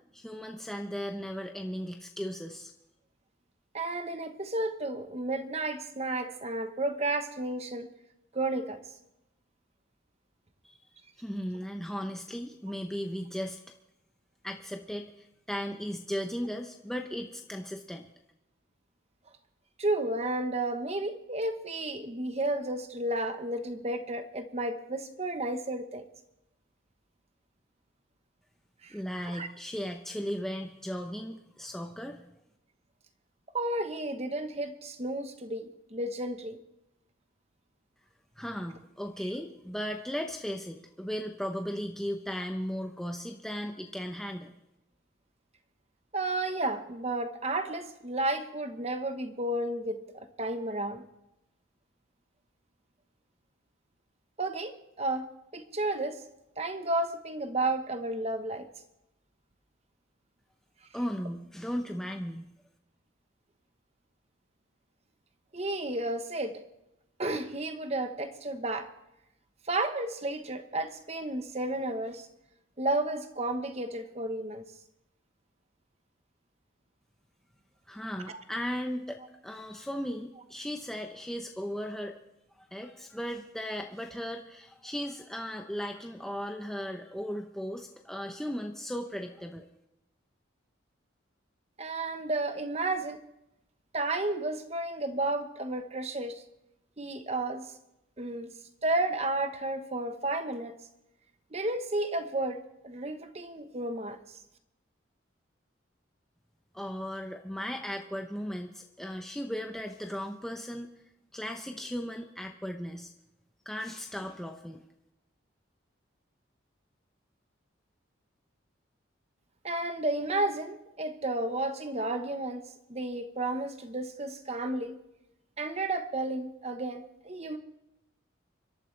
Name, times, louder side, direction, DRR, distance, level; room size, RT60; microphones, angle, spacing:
voice 1, 0.1-2.7 10.6-10.8 11.2-13.6 14.4-18.1 28.9-32.3 38.4-44.5 60.9-62.4 77.9-82.2 82.5-89.6 106.7-110.9 111.3-113.1 113.7-114.8, equal, ahead, 2 dB, 0.8 m, -36 dB
voice 2, 3.7-7.9 8.3-8.8 19.8-26.0 28.8-29.0 29.3-29.5 33.5-36.6 46.1-51.0 54.4-56.2 56.6-58.7 65.5-66.6 67.2-68.9 69.7-72.3 72.8-74.6 78.3-78.4 91.8-93.2 93.9-96.4 97.0-97.6 98.2-98.5 98.8-100.7 101.5-102.6 102.8-104.2 119.6-122.6 122.9-125.0 125.6-127.6, right 2 dB, 30° right, 8 dB, 1.1 m, -32 dB
25.0 x 13.0 x 3.3 m, 0.87 s
head